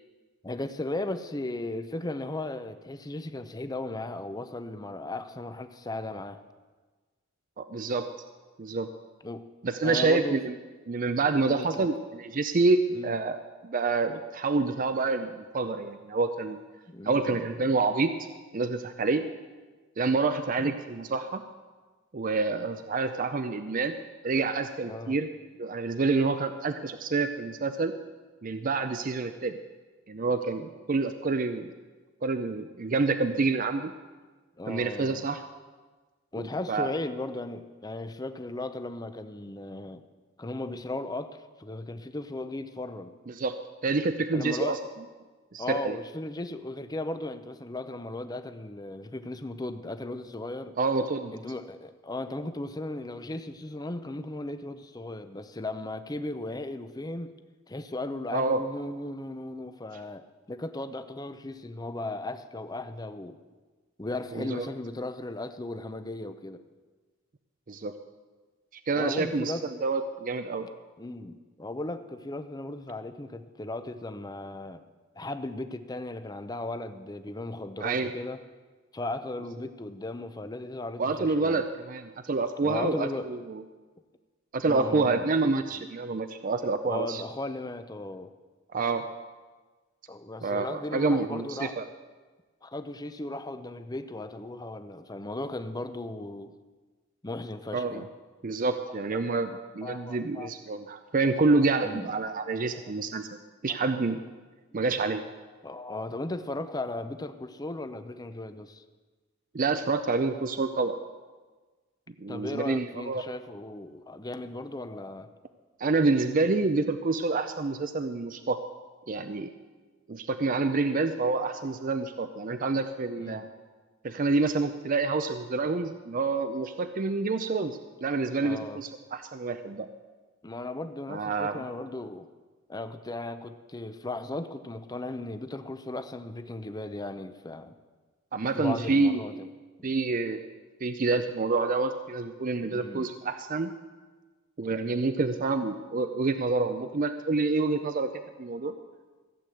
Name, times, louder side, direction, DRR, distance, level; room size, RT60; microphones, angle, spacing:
voice 1, 0.4-6.4 9.2-9.4 9.8-10.4 11.5-11.9 12.9-13.2 16.9-17.5 24.8-25.2 34.6-35.2 36.3-40.0 40.4-43.1 44.3-44.8 45.6-50.7 51.3-57.3 57.7-63.4 64.0-66.6 68.9-69.7 71.0-74.8 75.1-78.4 78.9-81.6 82.6-83.3 84.6-85.3 86.9-88.3 90.1-91.8 92.6-96.5 97.2-98.1 99.1-99.4 99.8-100.5 101.2-102.1 102.7-102.9 103.7-103.8 105.6-108.8 112.3-115.3 123.2-123.5 128.4-128.8 130.4-132.3 132.7-137.7 138.5-139.5 139.8-139.9 142.6-143.1, left 2 dB, 20° left, 10 dB, 0.7 m, -36 dB
voice 2, 7.6-8.1 8.6-8.9 9.6-10.5 10.9-16.6 17.0-18.1 18.5-19.3 20.0-21.4 22.1-24.0 24.2-25.3 25.6-27.9 28.4-29.6 30.1-31.7 32.2-33.9 34.7-35.4 36.4-36.9 43.3-43.5 43.8-44.8 45.5-46.0 50.8-51.3 58.3-58.6 64.3-64.7 67.7-67.9 68.7-70.7 77.8-78.1 81.0-83.6 84.5-87.2 88.7-89.1 90.4-91.8 97.7-98.0 98.4-103.3 103.6-104.2 104.7-105.2 109.5-110.9 112.2-113.2 115.8-118.6 119.1-119.5 120.1-123.5 124.0-129.9 131.1-131.6 138.3-139.2 139.8-140.5 140.8-143.7 144.6-148.1 148.4-148.7, right 3 dB, 40° right, 9 dB, 0.5 m, -28 dB
15.0 x 8.4 x 7.7 m, 1.3 s
head